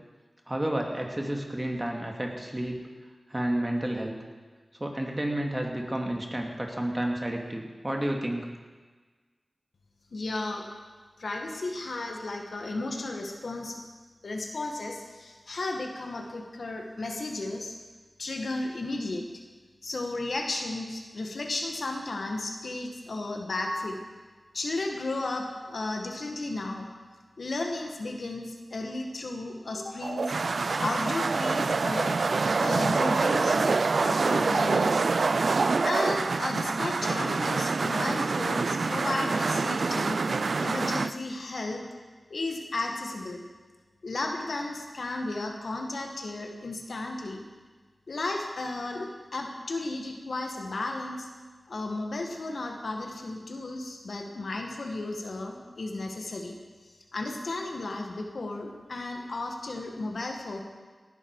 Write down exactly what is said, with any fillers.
However, excessive screen time affects sleep and mental health. So, entertainment has become instant but sometimes addictive. What do you think? Yeah, privacy has like a emotional response responses have become a quicker messages trigger immediate. So reactions, reflection sometimes takes a backseat. Children grow up uh, differently now. Learning begins early through a screens. Outdoor plays and uh, the schedules and phones provide the same time. Emergency help is accessible. Loved ones can be uh, contacted instantly. Life uh, up today requires a balance. A mobile phone are powerful tools, but mindful use uh, is necessary. Understanding life before and after mobile phone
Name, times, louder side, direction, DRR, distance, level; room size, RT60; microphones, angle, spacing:
voice 1, 0.5-2.8 3.3-4.2 4.8-8.5, right 1 dB, 20° right, 1 dB, 2.4 m, -31 dB
voice 2, 10.1-10.7 11.2-13.8 14.2-17.8 18.2-19.3 19.8-24.0 24.5-26.9 27.4-30.4 30.8-32.2 32.6-35.0 35.8-40.2 40.6-41.8 42.3-43.4 44.0-47.4 48.1-51.3 51.7-56.6 56.8-60.6, left 2 dB, 80° left, 2 dB, 1.8 m, -34 dB
sound 1, 30.0-41.1, right 4 dB, 80° right, 0.4 m, -26 dB
18.5 x 12.0 x 4.9 m, 1.4 s
wide cardioid pair, 60°, 0 cm